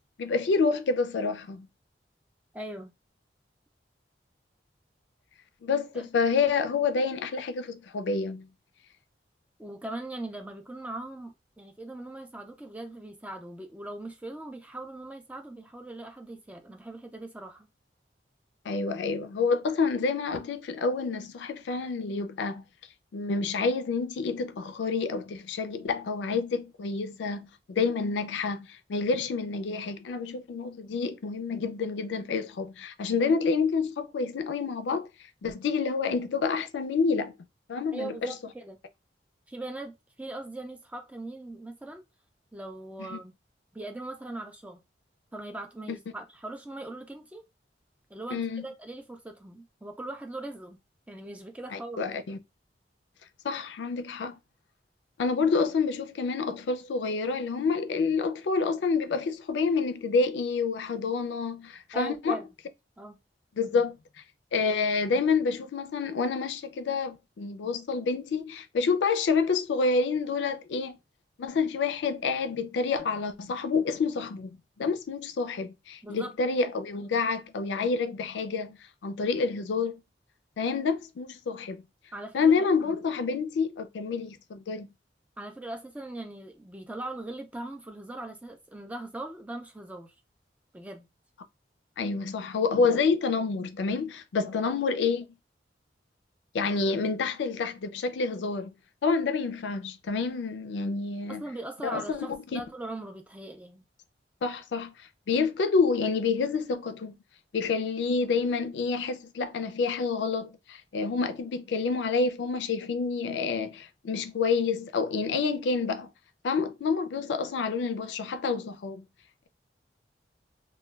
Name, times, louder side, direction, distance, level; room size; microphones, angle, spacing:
voice 1, 0.2-1.7 5.6-8.5 18.7-22.6 23.1-35.1 35.4-37.3 37.7-38.3 43.1-43.2 48.3-48.7 51.7-52.4 53.4-54.3 55.2-62.4 63.6-64.0 64.5-71.0 71.4-80.0 80.6-81.8 82.3-84.9 92.0-95.3 96.5-98.7 99.0-101.5 101.9-102.6 104.4-104.9 105.3-107.2 107.5-116.1 116.4-119.0, left 4 dB, 85° left, 0.4 m, -28 dB
voice 2, 2.5-2.9 5.9-6.1 9.6-17.7 37.9-38.8 39.5-42.0 42.5-43.3 43.7-44.8 45.3-47.4 48.1-50.8 51.1-52.1 61.9-62.5 63.0-63.2 76.0-76.3 82.1-82.7 85.4-90.1 90.7-91.1 94.6-94.7 101.3-103.8, right 2 dB, 10° right, 0.4 m, -40 dB
2.2 x 2.2 x 3.1 m
head